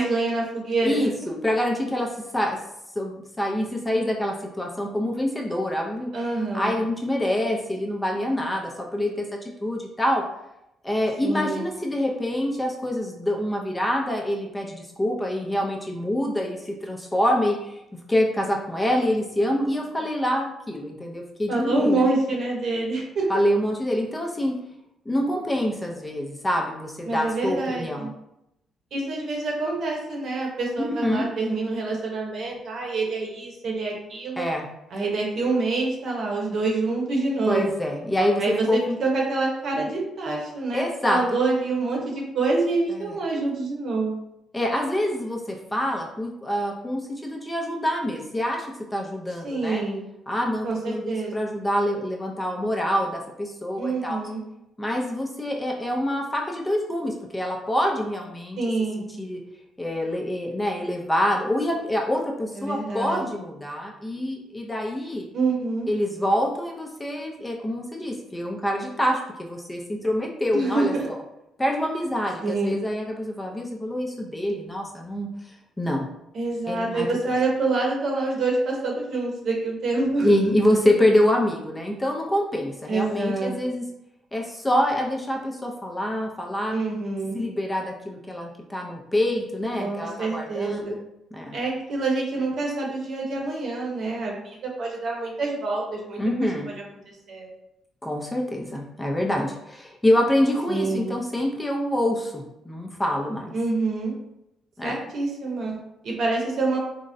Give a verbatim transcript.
lenha na fogueira. Isso, para garantir que ela se sa saísse, saísse daquela situação como vencedora. Uhum. Ai, ele não te merece, ele não valia nada, só por ele ter essa atitude e tal. É, imagina se de repente as coisas dão uma virada, ele pede desculpa e realmente muda e se transforma e quer casar com ela e ele se ama, e eu falei lá aquilo, entendeu? Fiquei de Falou um monte, né, dele. Falei um monte dele. Então, assim, não compensa às vezes, sabe? Você dar a sua opinião. Isso às vezes acontece, né? A pessoa uhum. vai lá, termina um relacionamento, ah, ele é isso, ele é aquilo. É. Aí daqui um mês tá lá, os dois juntos de novo. Pois é. E aí você, aí você fica com aquela cara de tacho, né? Exato. Falou ali um monte de coisa e eles estão é. lá juntos de novo. É, às vezes você fala com, uh, com o sentido de ajudar mesmo. Você acha que você tá ajudando, Sim, né? Ah, não, tô fazendo isso pra ajudar a levantar o moral dessa pessoa uhum. e tal. Mas você é, é uma faca de dois gumes, porque ela pode realmente Sim. se sentir é, né, elevada, ou a, a outra pessoa é pode mudar, e, e daí uhum. eles voltam e você, é como você disse, fica um cara de tacho, porque você se intrometeu, né? Olha só, perde uma amizade, que às vezes aí a pessoa fala, viu, você falou isso dele, nossa, não... Não. Exato, é, e você olha pro lado e estão lá os dois passando juntos daqui o tempo. E, e você perdeu o amigo, né? Então não compensa, realmente, Exato. às vezes... É só é deixar a pessoa falar, falar, uhum. se liberar daquilo que ela que tá no peito, né? Com que ela certeza. tá guardando. Né? É aquilo, a gente nunca sabe o dia de amanhã, né? A vida pode dar muitas voltas, muita uhum. coisa pode acontecer. Com certeza, é verdade. E eu aprendi com Sim. isso, então sempre eu ouço, não falo mais. Uhum. É. Certíssima. E parece ser uma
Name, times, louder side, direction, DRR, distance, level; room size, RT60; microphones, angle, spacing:
voice 1, 0.0-1.1 6.1-6.8 11.2-11.7 21.5-23.3 27.0-28.1 28.9-34.4 34.9-37.7 38.4-44.1 49.4-50.0 50.6-51.5 53.8-54.4 58.6-59.1 62.5-63.2 65.3-65.9 70.5-71.1 72.4-72.8 76.3-80.3 82.9-83.5 86.7-87.4 89.8-90.9 91.5-96.5 97.0-97.5 100.7-101.2 103.5-104.1 104.8-106.8, right 3 dB, 65° right, -1 dB, 0.8 m, -26 dB
voice 2, 0.8-2.1 2.3-2.6 3.0-6.1 6.5-9.3 9.6-10.2 10.8-17.8 18.1-22.1 23.3-24.5 25.1-28.1 30.8-31.3 34.4-34.7 37.5-39.0 40.7-41.2 42.9-43.2 44.5-49.8 50.3-54.2 54.8-58.6 59.2-59.4 59.8-65.2 65.9-70.9 71.6-76.1 76.7-77.1 80.2-83.8 84.3-86.7 87.3-91.0 91.3-91.6 96.2-96.7 98.0-103.6 104.8-105.0, left 1 dB, 15° left, 0 dB, 0.5 m, -26 dB
3.5 x 2.0 x 2.6 m, 0.83 s
cardioid pair, 90°, 0 cm